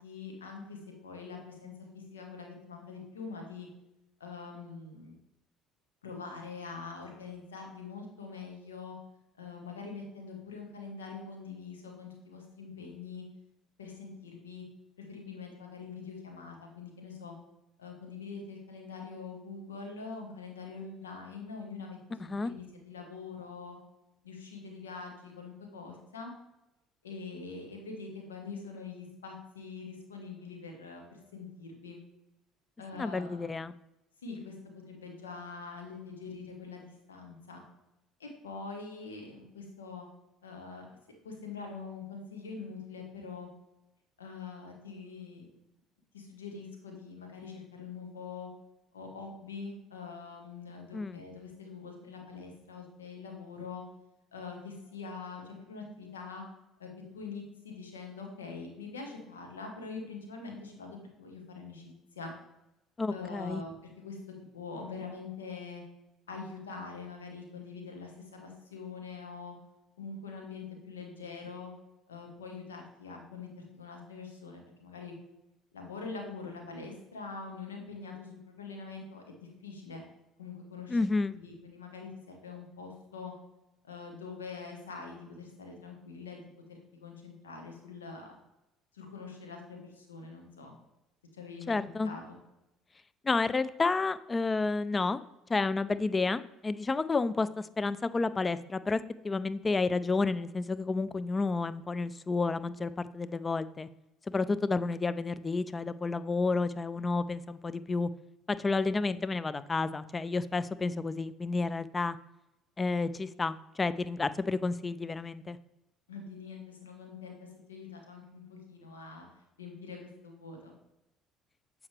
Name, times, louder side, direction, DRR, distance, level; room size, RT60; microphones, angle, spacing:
voice 1, 0.0-3.7 4.2-5.1 6.0-9.0 9.4-13.2 13.8-14.6 15.0-17.3 17.8-22.0 22.2-23.8 24.2-26.3 27.0-31.0 31.3-32.0 32.8-33.5 34.2-37.6 38.2-40.1 40.4-40.8 41.2-43.5 44.2-45.5 46.1-48.5 48.9-53.8 54.3-56.4 56.8-62.3 63.1-64.2 64.5-65.8 66.3-69.5 70.0-71.7 72.1-73.5 73.7-75.1 75.7-80.0 80.4-81.0 81.3-83.3 83.8-86.4 86.9-88.3 88.9-90.8 91.3-92.4 116.1-119.3 119.6-120.7, left 4 dB, 85° left, 2 dB, 1.1 m, -44 dB
voice 2, 22.2-22.5 33.0-33.7 50.9-51.2 63.0-63.6 80.9-81.3 91.7-92.1 93.2-95.2 95.5-103.9 104.3-108.1 108.5-112.2 112.8-115.6, left 3 dB, 25° left, 14 dB, 0.3 m, -30 dB
7.1 x 4.9 x 3.2 m, 0.92 s
hypercardioid pair, 60°, 0 cm